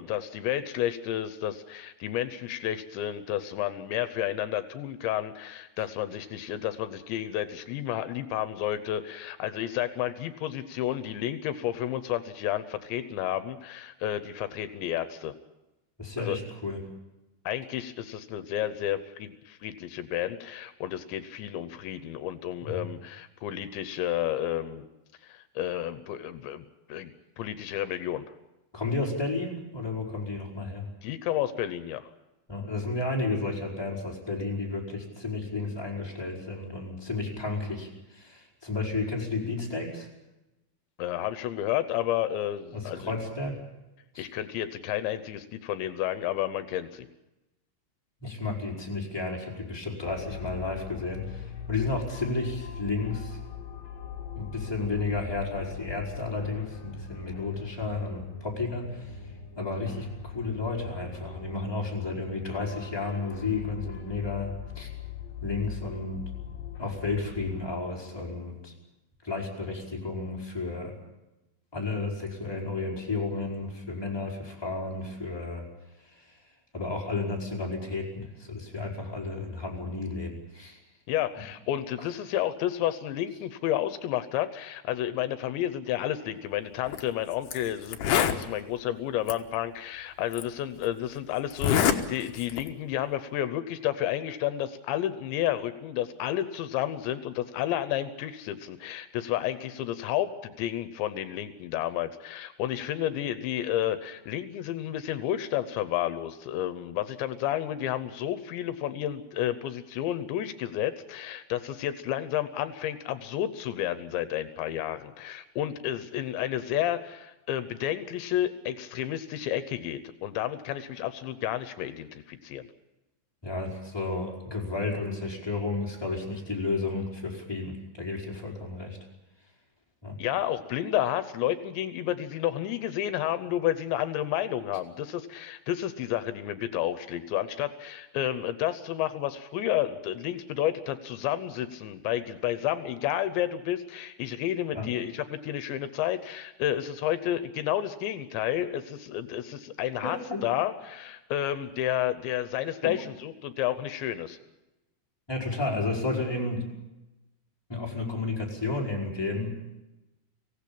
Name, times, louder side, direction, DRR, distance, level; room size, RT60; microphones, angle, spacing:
voice 1, 0.0-15.3 16.2-16.4 17.5-24.8 25.2-27.1 27.4-28.3 31.0-32.1 41.0-43.1 44.2-47.1 81.1-122.7 130.2-154.4, left 12 dB, 80° left, 11 dB, 3.1 m, -31 dB
voice 2, 16.0-16.8 22.6-22.9 28.7-30.9 32.5-40.1 42.7-43.6 44.1-44.3 48.2-53.4 54.4-59.2 59.6-64.9 65.4-66.2 66.8-68.7 69.2-71.0 71.7-75.6 76.2-76.3 76.7-80.8 123.4-129.0 130.0-130.2 144.7-144.9 150.0-150.4 152.8-152.9 155.3-156.7 157.7-159.6, left 3 dB, 5° left, -2 dB, 4.1 m, -32 dB
sound 1, 50.0-67.7, left 7 dB, 45° left, 3.2 m, -40 dB
Zipper (clothing), 86.9-87.0 87.5-87.6 87.9-88.4 89.3-89.4 90.3-90.4 91.5-92.0 92.4-92.7, left 9 dB, 65° left, 2.2 m, -24 dB
25.0 x 16.5 x 8.6 m, 1.0 s
omnidirectional pair, 5.2 m